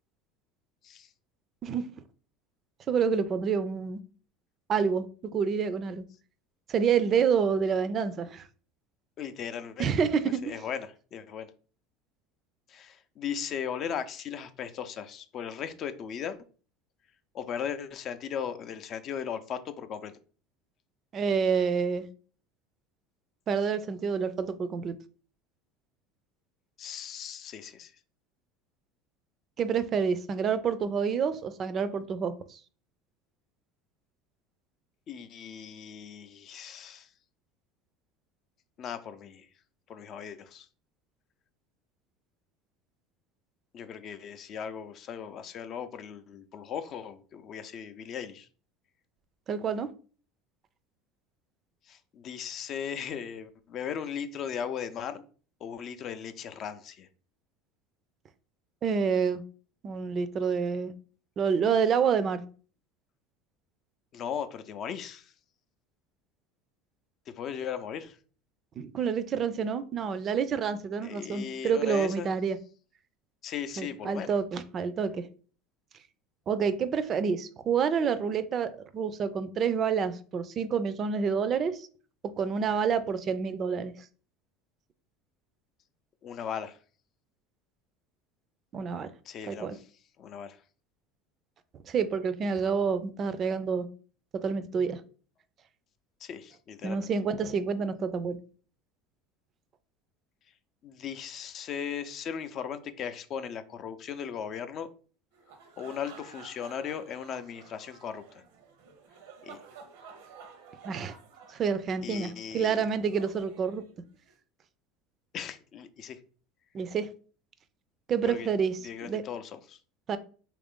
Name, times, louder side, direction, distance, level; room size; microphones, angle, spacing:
voice 1, 2.9-4.0 4.7-6.0 6.7-8.5 9.8-10.5 21.1-22.1 23.5-24.9 29.6-32.6 49.5-49.9 58.8-59.4 59.8-60.9 61.4-62.4 68.8-72.6 73.8-75.2 76.5-81.9 82.4-84.0 88.7-89.1 89.5-89.8 91.9-93.9 94.3-95.0 96.8-98.4 110.8-111.2 111.5-113.8 116.7-117.1 118.1-119.2 120.1-120.2, right 6 dB, 40° right, 0.4 m, -28 dB
voice 2, 9.2-9.9 10.4-11.5 12.7-16.4 17.3-20.1 26.8-27.9 35.1-37.1 38.8-39.5 39.9-40.7 43.7-48.5 51.9-55.2 55.6-57.1 64.1-65.3 67.4-68.2 71.0-72.3 73.4-74.3 86.2-86.8 89.3-89.8 90.2-90.6 96.2-97.1 100.8-104.9 105.8-108.2 109.4-109.6 112.0-112.8 115.3-116.2 118.2-118.5 118.8-119.8, left 8 dB, 45° left, 0.4 m, -37 dB
sound 1, 105.3-114.3, right 6 dB, 80° right, 0.7 m, -52 dB
3.2 x 2.5 x 3.6 m
supercardioid pair, 100°, 0 cm